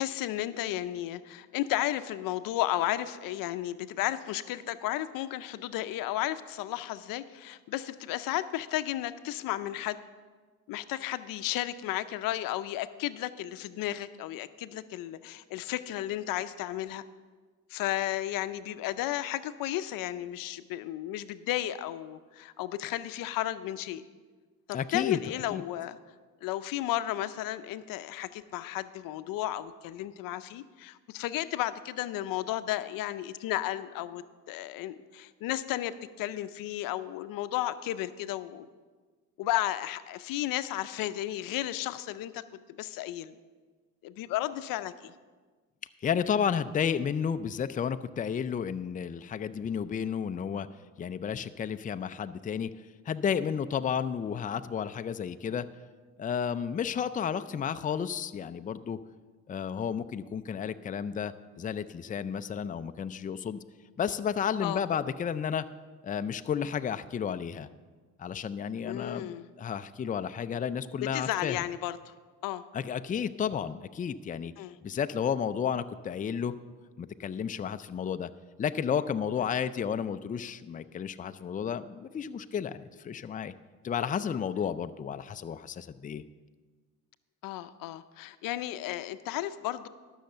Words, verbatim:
تحس إن أنت يعني أنت عارف الموضوع أو عارف يعني بتبقى عارف مشكلتك وعارف ممكن حدودها إيه أو عارف تصلّحها إزاي، بس بتبقى ساعات محتاج إنك تسمع من حد، محتاج حد يشارك معاك الرأي أو يأكد لك اللي في دماغك أو يأكد لك ال الفكرة اللي أنت عايز تعملها. فيعني بيبقى ده حاجة كويسة يعني مش ب مش بتضايق أو أو بتخلّي في حرج من شيء. طب تعمل أكيد، إيه أكيد. لو لو في مرّة مثلًا أنت حكيت مع حد موضوع أو اتكلمت معاه فيه، واتفاجأت بعد كده إن الموضوع ده يعني اتنقل أو ات ان ناس تانية بتتكلم فيه أو الموضوع كبر كده و وبقى ح في ناس عارفاه تاني غير الشخص اللي أنت كنت بس قايل له، بيبقى رد فعلك إيه؟ يعني طبعًا هاتضايق منّه، بالذات لو أنا كنت قايل له إن الحاجة دي بيني وبينه، وإن هو يعني بلاش يتكلّم فيها مع حد تاني، هاتضايق منّه طبعًا وهاعاتبه على حاجة زي كده. آمم، مش هاقطع علاقتي معاه خالص، يعني برضه آآ، هو ممكن يكون كان قال الكلام ده زلة لسان مثلًا أو ما كانش يقصد، بس باتعلّم بقى آه. بعد كده إن أنا آآ، مش كل حاجة أحكي له عليها، علشان يعني أنا إمم. هاحكي له على حاجة هالاقي الناس كلّها بتزعل عارفاها. يعني برضه. آه. أك أكيد طبعًا، أكيد، يعني إمم. بالذات لو هو موضوع أنا كنت قايل له ما تتكلّمش مع حد في الموضوع ده، لكن لو هو كان موضوع عادي أو أنا ما قُلتلوش ما يتكلّمش مع حد في الموضوع ده، ما فيش مشكلة يعني ما تفرقش معايا، بتبقى على حسب الموضوع برضه وعلى حسب هو حساس قد إيه. آه، آه. يعني آآ أنت عارف برضه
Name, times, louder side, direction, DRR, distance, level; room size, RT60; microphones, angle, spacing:
voice 1, 0.0-10.0 10.7-17.0 17.7-24.0 24.7-26.0 26.4-38.7 39.4-42.4 42.7-43.4 44.0-45.1 64.6-64.8 68.9-69.5 71.0-72.0 72.4-72.6 74.6-74.8 87.4-89.9, left 14 dB, 80° left, 13 dB, 0.6 m, -33 dB
voice 2, 24.7-25.2 25.5-25.6 46.0-50.7 51.0-52.7 53.1-55.7 56.2-59.0 59.5-63.6 64.0-65.7 66.0-67.7 68.2-69.3 69.6-71.6 72.7-74.5 74.8-76.6 77.0-78.3 78.6-83.5 83.8-86.2, left 7 dB, 25° left, 11 dB, 0.4 m, -32 dB
13.0 x 6.5 x 6.7 m, 1.4 s
cardioid pair, 85°, 33 cm